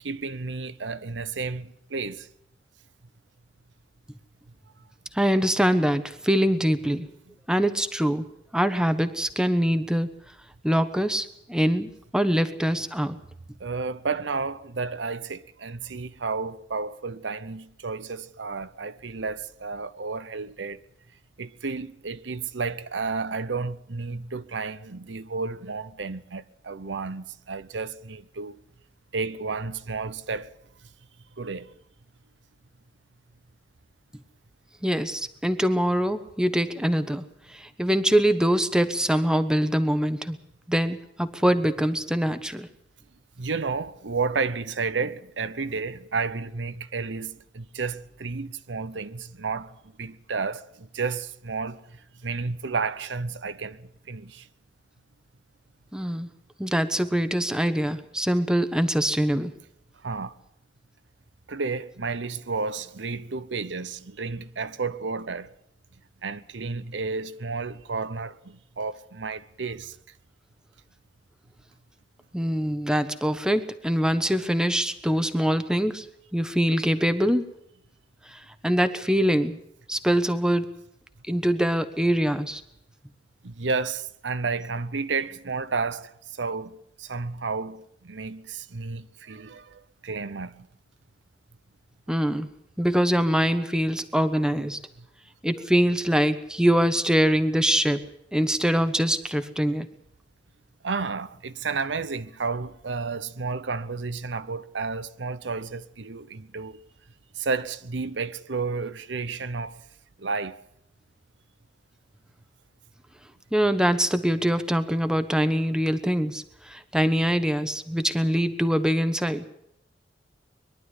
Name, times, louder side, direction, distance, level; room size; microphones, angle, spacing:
voice 1, 0.0-2.3 13.6-20.8 21.4-28.6 29.1-30.5 31.4-31.7 43.4-51.8 52.2-54.5 60.0-60.4 61.5-65.5 66.2-69.9 83.4-86.1 86.4-90.7 100.8-106.8 107.4-109.8 110.2-110.6, right 4 dB, 85° right, 0.9 m, -32 dB
voice 2, 5.1-7.1 7.5-8.3 8.5-10.1 10.6-13.2 34.8-37.2 37.5-40.4 40.7-42.7 55.9-56.3 56.6-59.5 72.3-76.0 76.3-77.5 78.6-79.6 79.9-80.7 81.3-82.6 92.1-92.5 92.8-94.8 95.4-98.0 98.3-99.9 113.5-119.4, equal, 5° right, 1.1 m, -23 dB
22.5 x 12.0 x 9.9 m
head